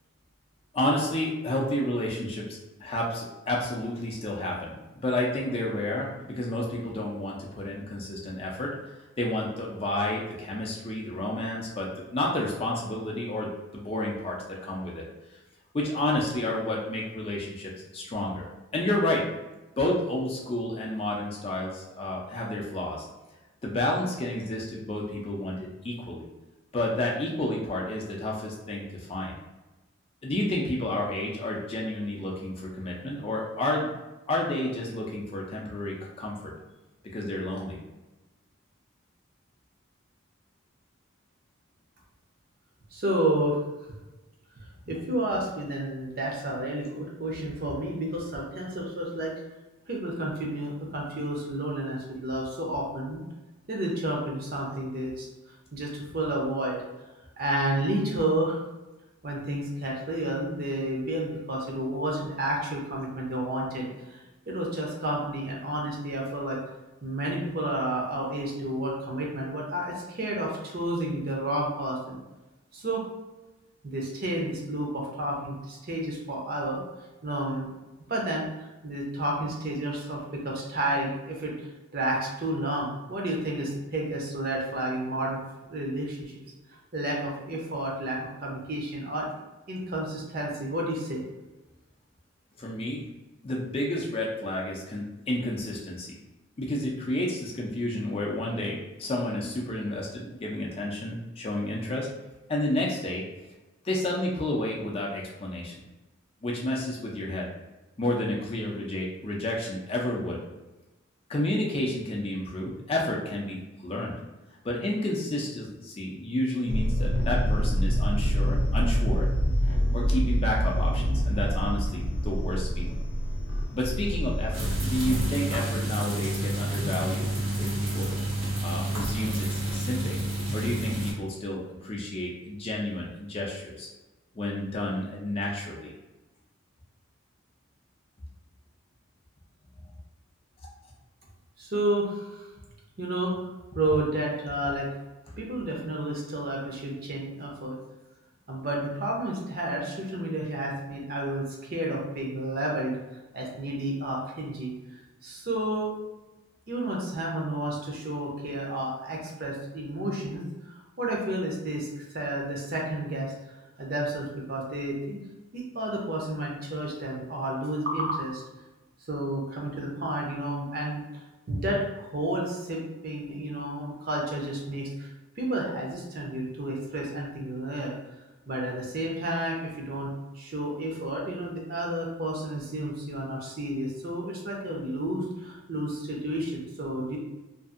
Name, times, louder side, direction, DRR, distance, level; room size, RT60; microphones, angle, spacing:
voice 1, 0.7-8.7 9.2-15.0 15.7-18.5 18.7-19.2 19.8-23.1 23.6-26.3 26.7-29.4 30.2-33.9 34.3-36.5 37.1-37.8 92.6-93.0 93.4-96.2 96.6-102.1 102.5-103.2 103.8-105.8 106.4-107.5 108.0-110.4 111.3-114.1 114.6-119.3 119.9-123.0 123.7-128.1 128.6-130.2 130.5-133.9 134.3-135.9, left 1 dB, 30° left, -2 dB, 0.4 m, -30 dB
voice 2, 42.9-43.6 44.9-49.3 49.9-53.2 53.7-55.3 55.7-56.8 57.4-58.6 59.2-64.2 64.5-66.6 67.0-72.2 72.7-73.0 73.8-76.8 77.2-77.7 78.1-81.7 81.9-85.4 85.7-86.3 86.9-89.3 89.7-91.2 141.6-142.4 143.0-143.3 143.7-144.9 145.4-147.8 148.5-153.0 153.3-154.7 155.2-155.9 156.7-160.4 161.0-161.9 162.1-163.3 163.8-165.2 165.5-168.4 169.1-171.0 171.5-175.1 175.4-178.0 178.5-187.2, right 1 dB, 45° right, -2 dB, 0.6 m, -31 dB
sound 1, 116.7-125.3, equal, 90° left, 0.5 m, -26 dB
sound 2, 124.5-131.1, right 1 dB, 80° right, 1.3 m, -29 dB
2.6 x 2.4 x 2.4 m, 1.1 s
head